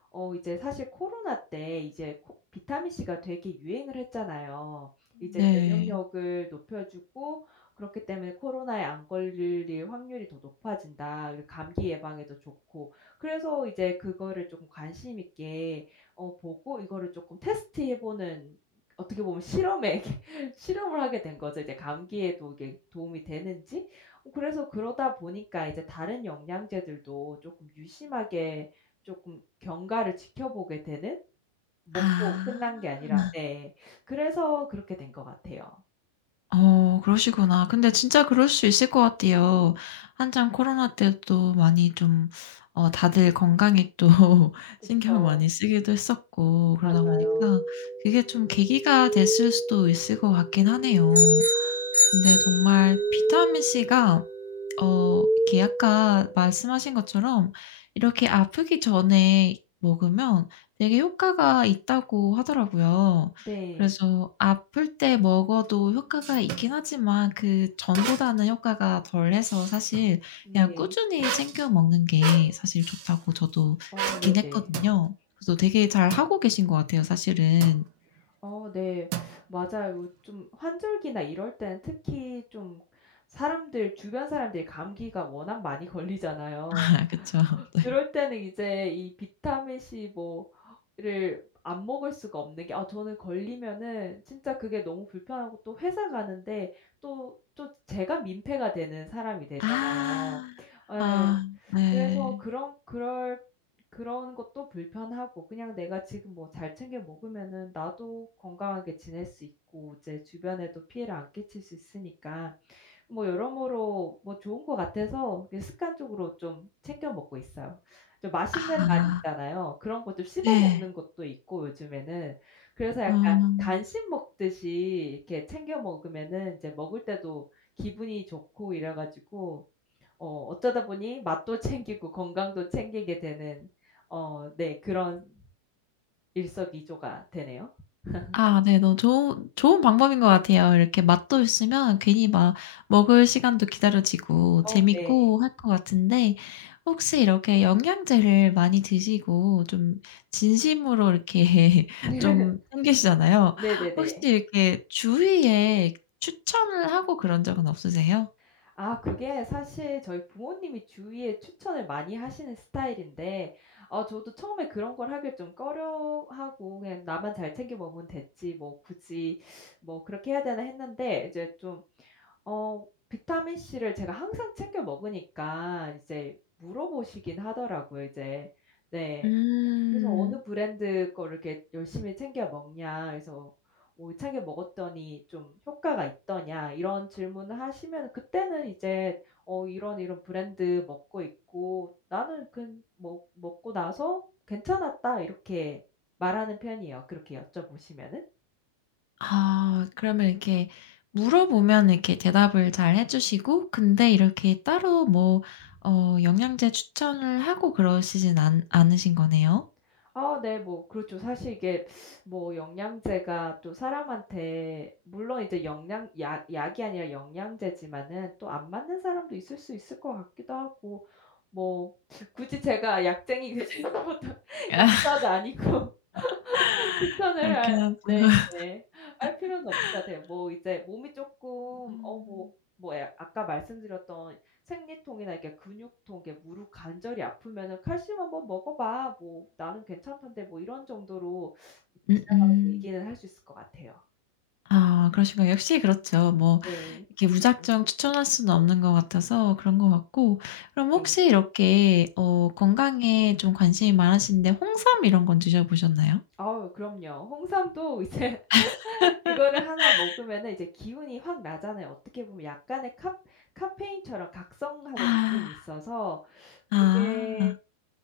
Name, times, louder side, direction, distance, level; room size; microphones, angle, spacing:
voice 1, 0.1-2.1 2.7-4.9 5.2-10.4 10.6-12.2 12.7-14.4 14.7-18.6 19.1-28.7 29.0-31.2 31.9-35.7 45.1-45.4 46.8-47.5 52.3-52.6 63.5-63.9 70.5-70.9 73.9-74.6 78.4-86.9 87.2-91.4 91.6-101.3 101.6-103.4 103.9-120.9 121.2-127.4 127.8-129.6 130.2-135.3 136.3-137.7 138.0-138.4 144.6-145.3 152.0-152.5 153.6-154.2 158.8-172.9 173.3-176.3 176.6-178.5 178.9-179.3 179.9-183.5 184.0-185.5 185.8-194.2 194.5-195.8 196.2-198.2 210.1-232.4 232.8-234.4 234.7-241.8 242.3-242.4 242.6-243.9 246.6-247.0 250.9-251.1 256.4-266.6 266.9-267.5, left 4 dB, 15° left, 1.2 m, -34 dB
voice 2, 5.2-6.0 31.9-32.6 33.1-33.3 36.5-51.7 52.1-54.2 54.8-59.6 59.8-60.5 60.8-63.5 63.8-73.9 74.2-75.1 75.4-77.8 86.7-87.9 99.6-100.5 101.0-102.4 118.6-119.2 120.4-120.8 123.1-123.8 138.3-155.9 156.2-158.3 179.2-180.4 199.2-200.8 201.1-209.6 224.7-225.1 226.5-227.2 227.4-228.5 229.7-230.0 231.9-232.5 242.1-242.8 244.7-256.2 258.5-258.7 259.0-259.4 259.8-260.2 265.0-265.6 266.7-267.6, left 14 dB, 50° left, 0.7 m, -22 dB
sound 1, 46.9-56.6, right 2 dB, 10° right, 0.3 m, -29 dB
sound 2, 51.1-53.3, left 2 dB, 85° right, 1.7 m, -23 dB
sound 3, 65.6-66.7 67.9-68.5 68.9-70.1 71.2-73.2 74.0-74.4 74.7-75.0 76.1-76.3 77.6-77.9 79.1-79.7, right 12 dB, 45° right, 0.7 m, -33 dB
5.9 x 5.2 x 3.1 m
figure-of-eight pair, 90°, 0 cm